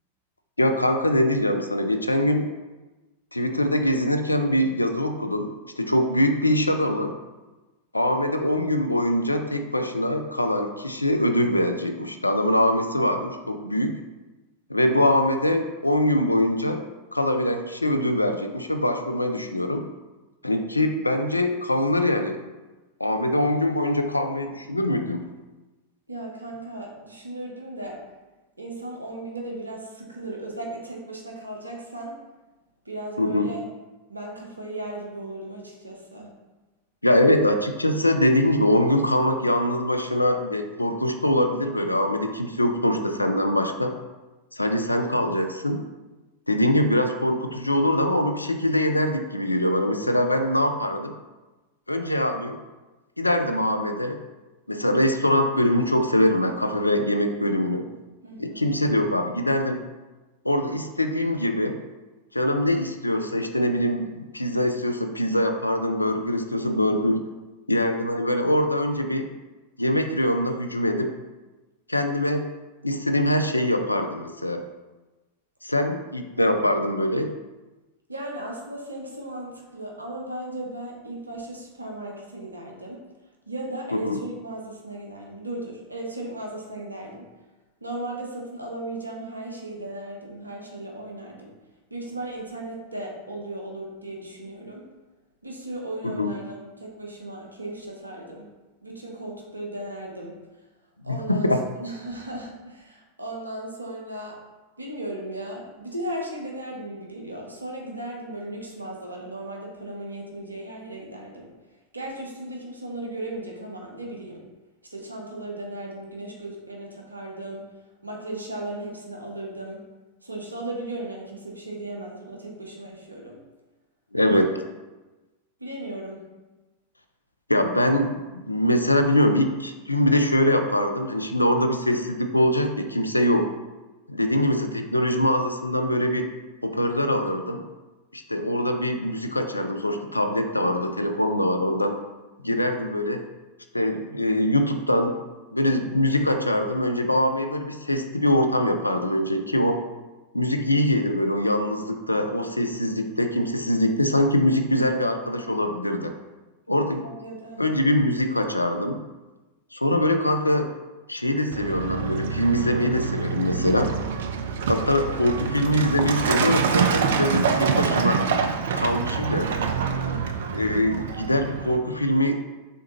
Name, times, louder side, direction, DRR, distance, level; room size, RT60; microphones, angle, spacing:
voice 1, 0.6-2.5 3.3-7.1 7.9-13.9 14.7-16.8 17.1-19.9 20.4-22.4 23.0-25.3 33.2-33.5 37.0-43.9 44.5-45.8 46.5-51.1 51.9-52.6 53.2-54.2 54.7-57.8 58.4-59.8 60.4-61.8 62.3-67.2 67.7-69.3 69.8-71.1 71.9-72.5 72.8-74.6 75.6-77.3 84.0-84.2 96.1-96.3 101.1-101.6 124.1-124.5 127.5-133.5 134.1-136.3 136.6-137.6 138.1-142.0 142.4-143.2 143.7-145.1 145.5-149.8 150.3-156.1 156.7-157.0 157.6-159.0 159.7-160.7 161.1-163.9 164.7-168.2 168.7-169.5 170.5-172.4, left 1 dB, 85° left, 6 dB, 0.3 m, -23 dB
voice 2, 26.1-28.0 28.6-32.1 32.8-33.6 34.1-36.3 58.2-58.6 78.1-83.0 83.5-87.3 87.8-91.5 91.9-94.9 95.4-98.5 98.8-100.4 101.0-101.5 101.8-104.4 104.8-111.5 111.9-114.4 114.9-117.7 118.0-119.8 120.2-123.4 124.3-124.4 125.6-126.3 134.2-134.5 157.0-157.6 170.1-170.2, right 1 dB, 80° right, -1 dB, 0.8 m, -36 dB
Truck, 161.5-171.8, right 6 dB, 60° right, 0.3 m, -26 dB
4.4 x 3.5 x 2.9 m, 1.1 s
figure-of-eight pair, 90°, 0 cm